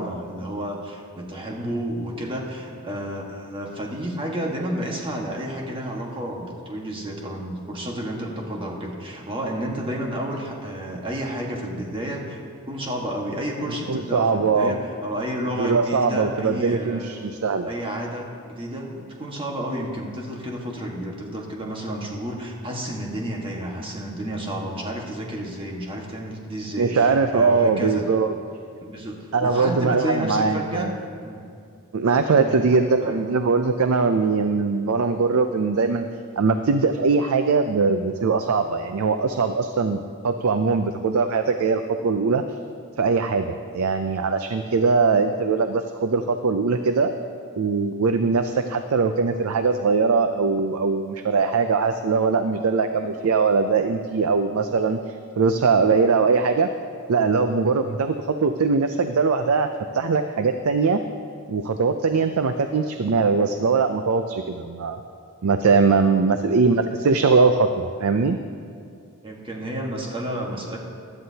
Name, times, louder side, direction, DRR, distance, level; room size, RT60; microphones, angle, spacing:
voice 1, 0.0-12.4 12.7-17.1 17.6-28.1 28.8-30.9 31.2-31.4 32.4-33.2 69.2-70.8, right 1 dB, 25° right, -1 dB, 1.5 m, -31 dB
voice 2, 13.7-14.8 15.6-17.7 26.8-28.3 29.3-31.0 31.9-36.1 36.4-42.4 43.0-47.1 47.6-55.0 55.4-56.7 57.1-59.7 59.9-61.0 61.5-65.0 65.4-68.4, right 4 dB, 70° right, 8 dB, 0.5 m, -21 dB
15.5 x 11.5 x 2.8 m, 2.3 s
head